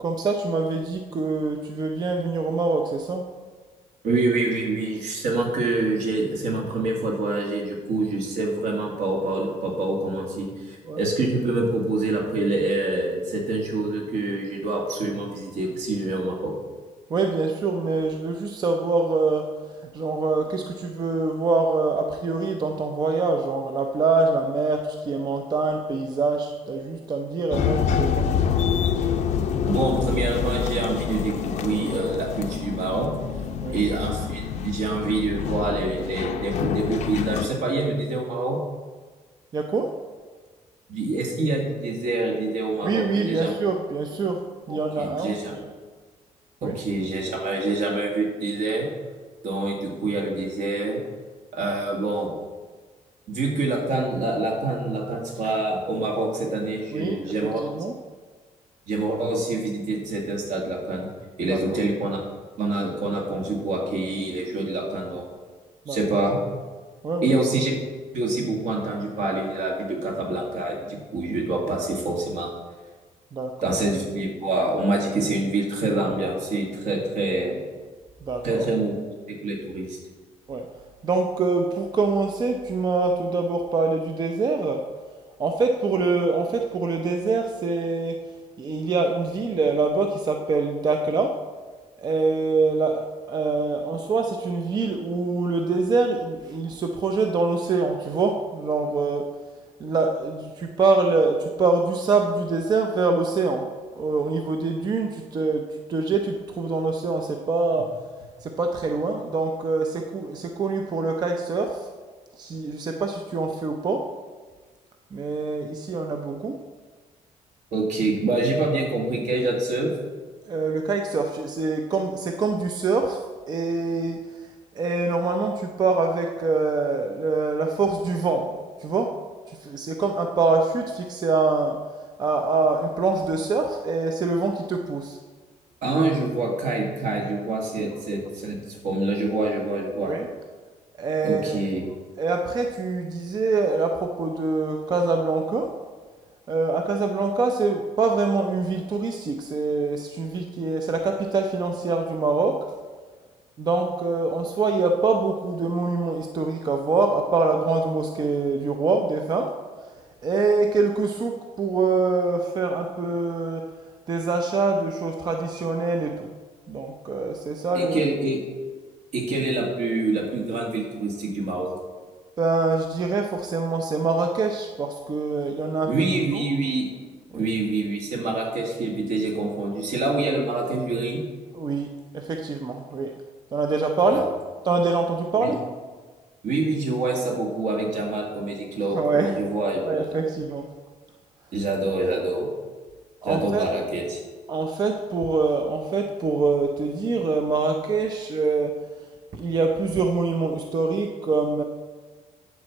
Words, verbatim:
Comme ça, tu m'avais dit que tu veux bien venir au Maroc, c'est ça? Oui, oui, oui, oui. Justement que j'ai, c'est ma première fois de voyager, du coup, je sais vraiment pas où, par, pas par où commencer. Ouais. Est-ce que tu peux me proposer la, pré- euh, certaines choses que je dois absolument visiter si je viens au Maroc? Ouais, bien sûr, mais je veux juste savoir, euh, genre, euh, qu'est-ce que tu veux voir euh, a priori dans ton voyage? Genre, la plage, la mer, tout ce qui est montagne, paysage. T'as juste à me dire et moi, je te... Bon, premièrement, j'ai envie de découvrir euh, la culture du Maroc Oui. et ensuite, j'ai envie de voir les, les, les, beaux des beaux paysages. Je sais pas, il y a le désert au Maroc? Y a quoi? Est-ce qu'il y a des déserts, des déserts au Oui, Maroc? oui, bien Déjà, sûr, bien sûr. Il y en ok, a un. j'ai jamais. Oui. Ok, j'ai jamais, j'ai jamais vu de désert. Donc, du coup, il y a le désert. Euh, bon, vu que la canne, la, la canne, la canne sera au Maroc cette année, Oui, je- j'aimerais, effectivement. j'aimerais aussi visiter certains stades de la canne et les D'accord. hôtels qu'on a, qu'on a, qu'on a conçus pour accueillir les joueurs de la canne. Donc, je sais D'accord. pas. Ouais, Et ouais. aussi, j'ai j'ai aussi beaucoup entendu parler de la ville de Casablanca. Du coup, je dois passer forcément dans D'accord. cette ville. Voir. On m'a dit que c'est une ville très ambiancée, très, très, très, très D'accord. mouvementée pour les touristes. Ouais. Donc, euh, pour commencer, tu m'as tout d'abord parlé du désert. En fait, pour le, en fait, pour le désert, c'est, il y a une ville là-bas qui s'appelle Dakhla. Et là, euh, en soi, c'est une ville où le désert, il, il se projette dans l'océan, tu vois? Genre, euh, là, tu parles, tu pars du sable du désert vers l'océan. Au, au niveau des dunes, tu te, tu te jettes, tu te trouves dans l'océan. C'est pas, c'est pas très loin. Donc, euh, c'est cou- c'est connu pour le kitesurf. Si, je sais pas si tu en fais ou pas, mais ici, on en a beaucoup. Ok, bah, j'ai pas bien compris quel jet de surf. Euh, le kitesurf, c'est comme, c'est comme du surf et, et normalement tu pars avec euh, le- la force du vent, tu vois? Tu fais- C'est comme un parachute fixé à, un- à- à une planche de surf et c'est le vent qui te pousse. Ah, je vois kite, kite, je vois cette, cette, cette forme-là, je vois, je vois, je Oui. vois. Et, Ok. et après tu disais à propos de Casablanca. Euh, à Casablanca, c'est pas vraiment une ville touristique, c'est c'est une ville qui est, c'est la capitale financière du Maroc. Donc, euh, en soi, il n'y a pas beaucoup de monuments historiques à voir, à part la grande mosquée du roi défunt, et quelques souks pour euh, faire un peu des achats de choses traditionnelles et tout. Donc, euh, c'est ça Et quelle, le... et, et quelle est la plus, la plus grande ville touristique du Maroc? Ben, je dirais forcément c'est Marrakech, parce qu'il y en a un peu de Oui, oui, tout. oui. Oui, Oui, oui, oui, c'est Marrakech qui est j'ai confondu. C'est là où il y a le Marrakech du riz? oui, effectivement, oui. T'en as déjà parlé? Ah, T'en as déjà entendu parler? oui. Oui, oui, je vois ça beaucoup avec Jamal Comedy Club. Ouais, Je vois, je ouais, vois. effectivement. J'adore, j'adore. En J'adore fait, Marrakech. En fait, pour, euh, en fait, pour euh, te dire, euh, Marrakech, euh, il y a plusieurs monuments historiques comme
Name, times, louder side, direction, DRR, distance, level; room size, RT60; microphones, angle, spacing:
voice 1, 0.0-3.3 10.9-11.0 17.1-19.5 19.9-28.4 33.6-33.8 39.5-39.9 42.8-44.4 44.7-45.4 46.6-46.8 56.9-57.9 61.5-61.6 65.9-66.0 67.0-67.3 73.3-73.7 78.2-78.7 80.5-80.7 81.0-84.8 85.4-88.2 88.6-91.4 92.0-99.3 99.8-103.7 104.0-107.9 108.4-111.9 112.4-114.1 115.1-116.6 120.5-123.2 123.5-124.2 124.8-129.2 129.5-131.8 132.2-135.2 137.8-137.9 140.0-140.3 141.0-141.6 142.2-145.7 146.5-152.6 153.6-159.5 160.2-163.6 164.1-166.3 166.7-168.1 172.4-176.4 177.3-177.5 181.5-183.1 183.5-184.4 184.6-185.6 188.9-189.4 189.8-190.7 193.2-193.7 194.5-198.8 199.3-201.6, right 3 dB, 30° right, 4 dB, 0.5 m, -24 dB
voice 2, 4.0-16.5 29.6-33.1 33.7-38.6 40.9-43.5 44.7-45.6 46.6-48.9 49.4-51.0 51.5-52.3 53.3-57.6 58.9-61.1 61.4-62.2 62.6-65.3 65.9-66.4 67.2-67.8 68.1-72.5 73.6-77.6 78.4-78.9 79.3-80.0 117.7-119.9 135.8-140.1 141.2-141.8 167.7-168.4 169.1-171.7 175.9-176.9 177.3-181.2 184.1-184.2 185.4-185.5 186.4-190.2 191.5-192.5 193.2-194.2, right 2 dB, 65° right, 0 dB, 1.9 m, -26 dB
sound 1, 27.5-37.5, left 7 dB, 60° left, 0.6 m, -26 dB
9.3 x 4.3 x 7.3 m, 1.4 s
cardioid pair, 180°, 13 cm